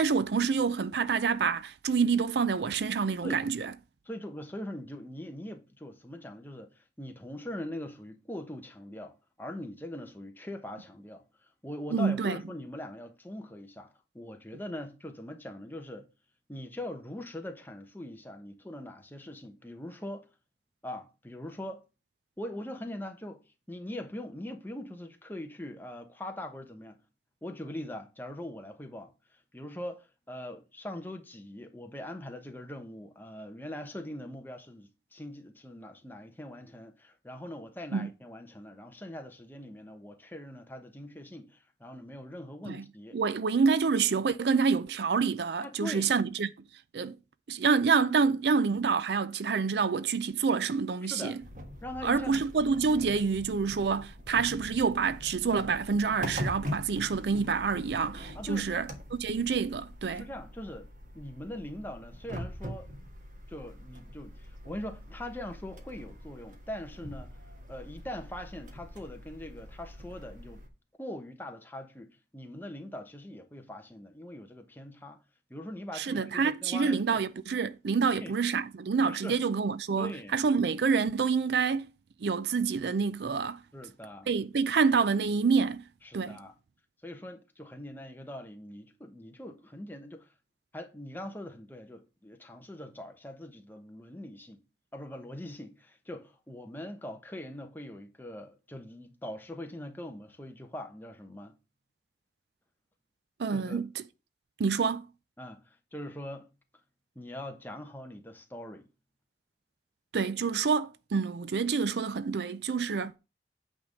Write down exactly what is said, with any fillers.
但是我同时又很怕大家把注意力都放在我身上那种感觉。所以就所以说你就你你也就怎么讲呢？就是你同事的那个属于过度强调，而你这个呢属于缺乏强调。我我倒嗯，也不是对，说你们两个要综合一下，我觉得呢就怎么讲呢？就是你就要如实的阐述一下你做了哪些事情，比如说啊，比如说我我觉得很简单，就你你也不用你也不用就是去刻意去呃夸大或者怎么样。我举个例子啊，假如说我来汇报，比如说呃上周几我被安排了这个任务，呃原来设定的目标是星期是哪是哪一天完成，然后呢我在哪一嗯，天完成了，然后剩下的时间里面呢我确认了它的精确性，然后呢没有任何问对，题。我我应该就是学会更加有条理的，就是啊对，像你这样，呃，让让让让领导还有其他人知道我具体做了什么东是的，西，让他一而不是下子过度纠结于就是说他是不是又把只做了百分之二十，然后把自己说的跟一百二一样，啊对，就是纠结于这个。对，是这样，就是你们的领导呢，虽然说就你就我跟你说，他这样说会有作用，但是呢，呃，一旦发现他做的跟这个他说的有过于大的差距，你们的领导其实也会发现的，因为有这个偏差。比如说你把自是的，己说的他其天花乱坠，实领导也不是领导也不对，是傻子，领导直接是，就跟我说，他对，说每个人都应该有自己的那个是的。被被看到的那一面。对，是的，所以说就很简单一个道理，你就你就很简单就还你刚刚说的很对，就尝试着找一下自己的伦理性啊，不不逻辑性。就我们搞科研的会有一个，就导师会经常跟我们说一句话，你知道什么吗？就是嗯，这你说。嗯，就是说你要讲好你的 story。对，就是说，嗯，我觉得这个说的很对，就是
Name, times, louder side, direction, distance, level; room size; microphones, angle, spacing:
voice 1, 0.0-3.7 11.9-12.4 37.9-38.1 42.7-42.8 43.1-46.5 46.9-47.2 47.5-51.4 52.0-60.3 75.9-81.9 82.2-83.6 84.3-85.8 86.1-86.4 103.4-104.0 104.6-105.0 110.1-113.2, right 5 dB, 70° right, 0.4 m, -27 dB
voice 2, 4.0-13.9 14.1-16.1 16.5-20.3 20.8-21.8 22.4-23.4 23.7-27.0 27.4-29.1 29.5-43.2 45.6-46.1 51.0-51.4 51.8-52.4 58.3-58.7 60.1-60.9 61.1-62.9 63.5-67.3 67.7-70.6 71.0-75.2 75.5-77.2 78.0-78.3 79.2-79.4 80.0-80.3 83.7-84.3 86.0-86.5 87.0-90.3 90.7-94.6 94.9-101.5 103.5-103.8 105.4-106.5 107.1-108.9, left 1 dB, 10° left, 1.0 m, -42 dB
sound 1, 51.4-70.7, equal, 45° right, 1.3 m, -43 dB
8.7 x 3.6 x 6.4 m
head